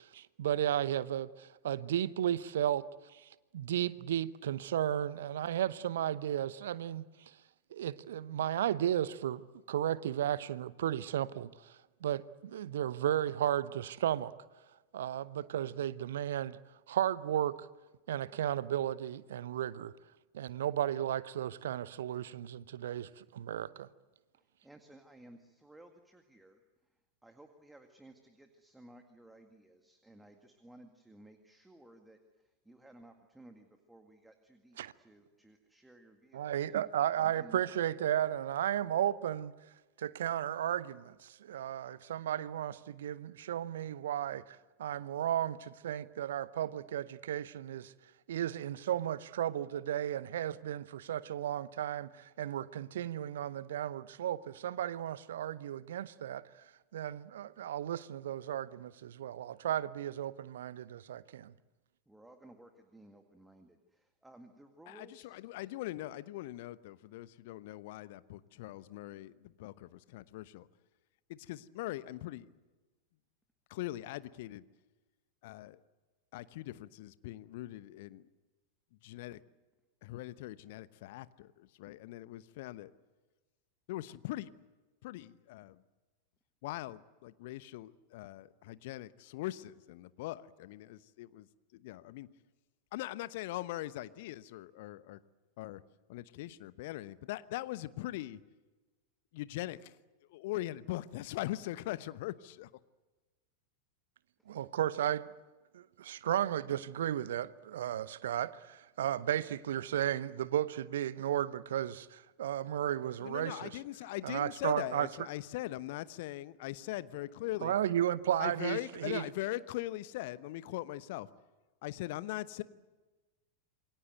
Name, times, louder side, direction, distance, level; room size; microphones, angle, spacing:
voice 1, 0.1-2.9 3.1-7.0 7.7-9.4 9.7-11.7 12.0-14.3 14.9-16.6 16.9-17.7 18.1-19.9 20.3-23.9 34.8-34.9 36.3-39.5 40.0-44.4 44.8-47.9 48.3-56.4 56.9-61.5 104.5-105.3 105.7-113.7 114.2-115.1 117.6-119.2, right 11 dB, 60° right, 0.8 m, -34 dB
voice 2, 24.3-26.6 27.2-36.7 37.1-37.6 62.1-65.3 104.4-104.7, right 1 dB, 5° right, 2.0 m, -58 dB
voice 3, 64.9-70.7 71.3-72.5 73.7-74.6 75.4-75.8 76.3-78.3 79.0-79.4 80.0-82.9 83.9-84.5 85.0-85.8 86.6-91.5 91.7-92.3 92.9-95.2 95.6-95.8 96.1-98.4 99.3-100.0 100.3-102.7 113.2-117.7 118.4-121.3 121.8-122.6, left 16 dB, 50° left, 1.0 m, -41 dB
27.5 x 23.0 x 8.0 m
figure-of-eight pair, 90°, 0 cm